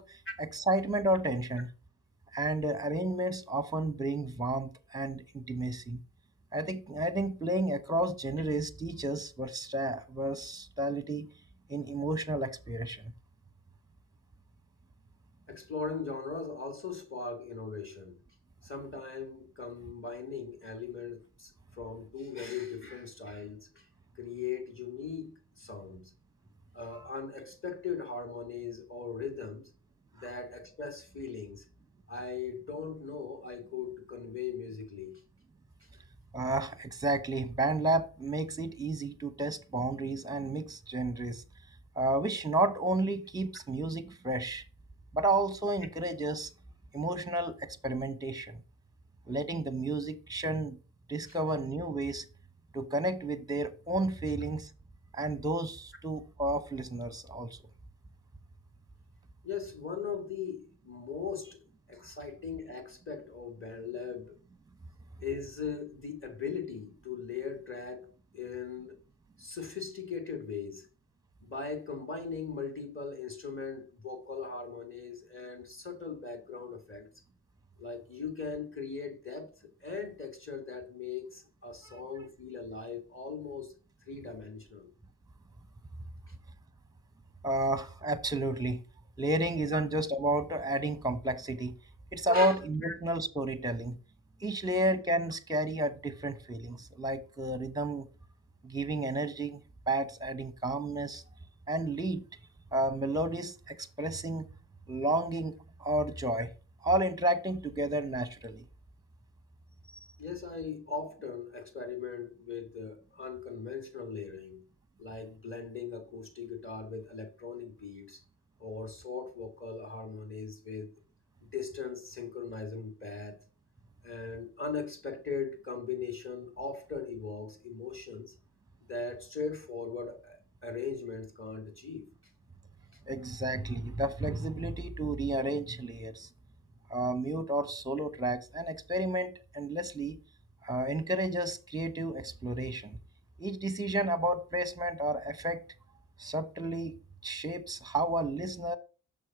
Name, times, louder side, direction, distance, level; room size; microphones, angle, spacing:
voice 1, 0.0-1.7 2.3-6.0 6.5-11.3 11.7-13.1 36.3-41.4 42.0-44.6 45.1-46.5 46.9-48.6 49.3-50.8 51.1-52.2 52.7-54.7 55.1-57.6 87.4-88.8 89.2-91.8 92.1-94.0 94.4-98.1 98.6-99.6 99.9-101.2 101.7-102.2 102.7-104.5 104.9-106.5 106.8-108.6 133.1-136.3 136.9-140.2 140.6-143.0 143.4-145.6 146.2-147.0 147.2-148.8, right 1 dB, 10° right, 0.9 m, -32 dB
voice 2, 15.5-18.2 18.6-23.9 24.2-26.1 26.7-29.7 30.2-31.7 32.1-35.2 59.4-61.6 61.9-64.4 65.2-69.0 69.4-70.9 71.4-77.1 77.8-83.7 84.0-84.9 86.3-86.4 89.7-89.8 92.3-92.6 92.8-92.9 109.9-114.6 115.0-118.2 118.6-120.9 121.4-123.4 124.0-128.3 128.9-132.1, left 5 dB, 30° left, 2.4 m, -39 dB
6.3 x 3.8 x 5.9 m
supercardioid pair, 50°, 44 cm